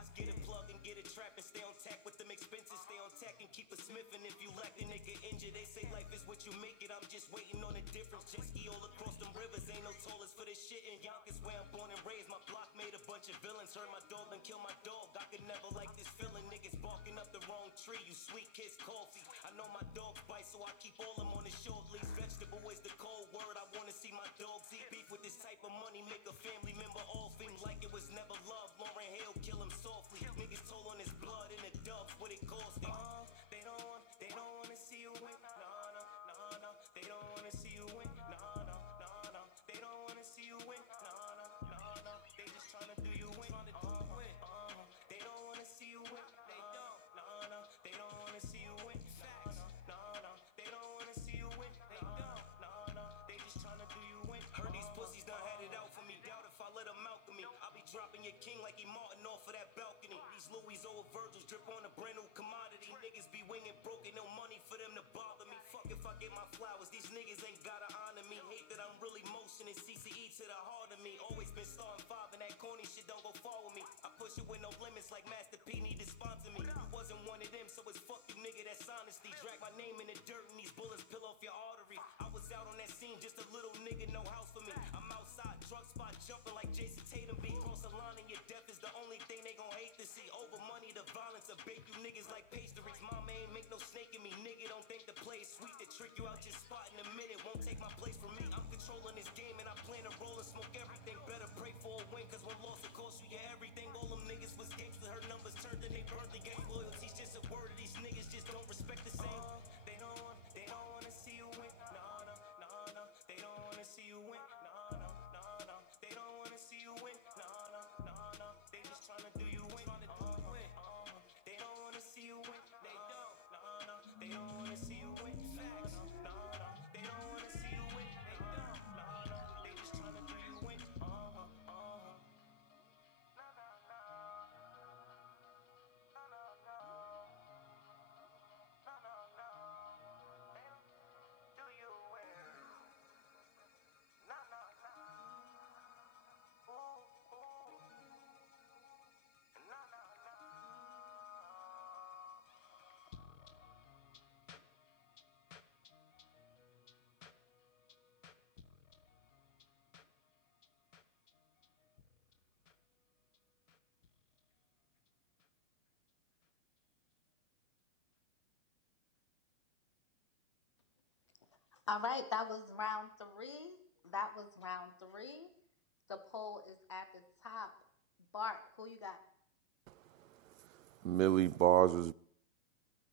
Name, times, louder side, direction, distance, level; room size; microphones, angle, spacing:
voice 1, 0.0-162.0 162.6-162.8 163.7-163.8 165.4-165.5, left 7 dB, 70° left, 1.4 m, -50 dB
sound 1, 97.7-112.3, right 3 dB, 35° right, 4.1 m, -56 dB
Whale from Wales, 124.0-132.8, left 3 dB, 50° left, 6.1 m, -54 dB
voice 2, 171.9-173.8 174.0-175.5 176.1-177.7 178.3-179.2, left 5 dB, 25° left, 0.5 m, -42 dB
voice 3, 181.0-182.1, right 13 dB, 80° right, 0.5 m, -28 dB
29.0 x 12.5 x 3.3 m
hypercardioid pair, 180°, 39 cm